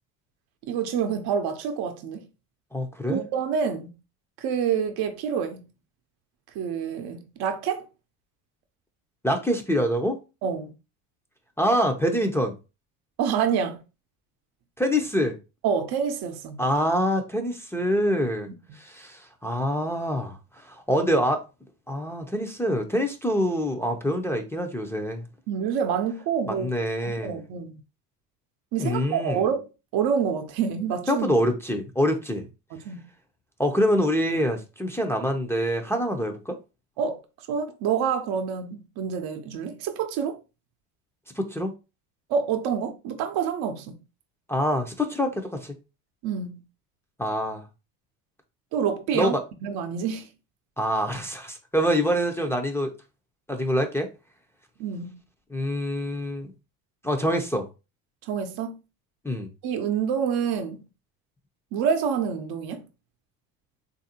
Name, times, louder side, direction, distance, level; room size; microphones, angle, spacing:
voice 1, 0.6-2.3 3.0-3.9 4.4-5.7 6.5-7.9 10.4-10.7 13.2-13.8 15.6-16.6 25.5-26.7 27.0-27.8 28.7-29.7 29.9-31.3 32.7-33.1 37.0-37.2 37.5-40.4 42.3-44.0 46.2-46.6 48.7-50.3 54.8-55.2 58.2-58.8 59.6-60.8 61.7-62.8, right 7 dB, 65° right, 0.7 m, -27 dB
voice 2, 2.7-3.3 9.2-10.2 11.6-12.5 14.8-15.4 16.6-18.5 18.7-21.4 21.9-25.2 26.5-27.4 28.8-29.5 31.1-32.5 33.6-36.5 41.4-41.7 44.5-45.7 47.2-47.6 49.1-49.4 50.8-52.9 53.5-54.1 55.5-56.5 57.0-57.7 59.2-59.5, equal, 5° left, 0.5 m, -25 dB
3.4 x 2.6 x 2.8 m
supercardioid pair, 85°, 42 cm